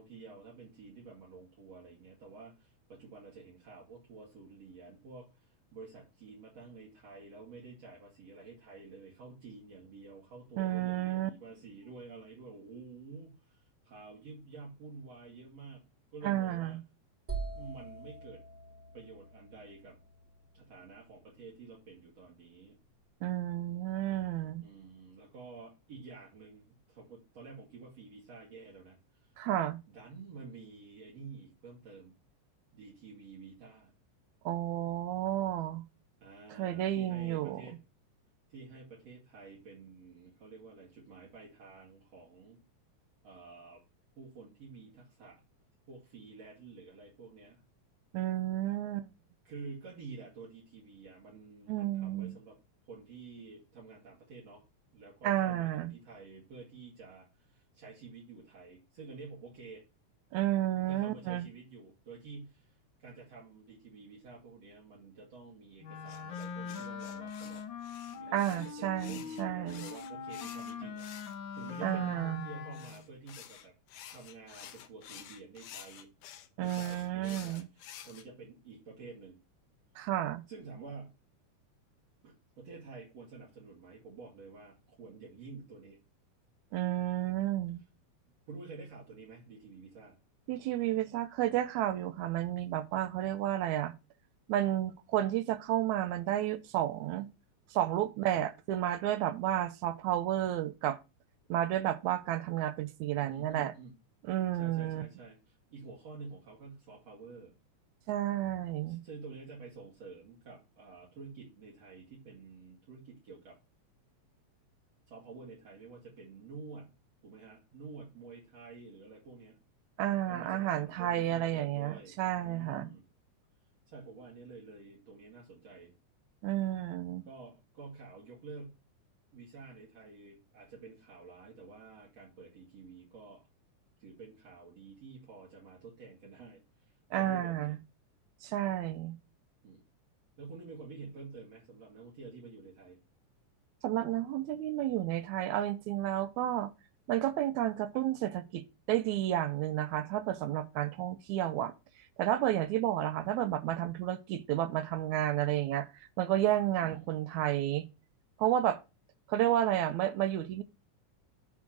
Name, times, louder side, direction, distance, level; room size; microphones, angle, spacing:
voice 1, 0.0-15.8 16.1-16.8 17.6-18.4 18.9-20.0 20.5-22.8 24.6-29.3 29.9-32.1 32.7-33.9 36.2-37.8 38.5-42.6 43.2-43.8 44.2-45.4 45.9-47.6 49.5-52.6 52.9-54.6 54.9-59.8 60.9-67.6 68.1-73.7 74.1-76.1 76.6-79.4 80.5-81.1 82.2-86.0 88.5-90.2 92.0-92.1 97.1-97.3 98.1-98.2 103.2-103.9 104.5-107.5 108.8-113.6 115.1-116.9 117.2-119.6 120.3-123.0 123.9-125.9 127.3-128.8 129.3-133.4 134.0-137.8 139.6-139.8 140.4-143.0 156.8-157.1, right 4 dB, 55° right, 3.4 m, -50 dB
voice 2, 10.6-11.3 16.2-16.8 23.2-24.7 29.4-29.8 34.5-35.8 36.5-37.6 48.1-49.1 51.7-52.4 55.2-55.9 60.3-61.5 68.3-69.9 71.8-72.5 76.6-77.7 80.0-80.4 86.7-87.8 90.5-93.9 94.5-97.3 97.7-101.0 101.5-103.7 104.3-105.0 108.1-109.0 120.0-122.9 126.4-127.3 137.1-137.8 138.4-139.2 143.8-146.7 147.1-151.7 152.2-155.9 156.2-157.9 158.4-158.8 159.3-160.6, right 13 dB, 80° right, 2.0 m, -31 dB
sound 1, 17.3-21.1, right 4 dB, 20° right, 1.1 m, -44 dB
Wind instrument woodwind instrument, 65.8-73.1, left 6 dB, 55° left, 1.5 m, -42 dB
sound 2, 66.1-71.9 72.7-78.2, left 10 dB, 80° left, 2.4 m, -51 dB
9.7 x 3.6 x 6.1 m
omnidirectional pair, 3.5 m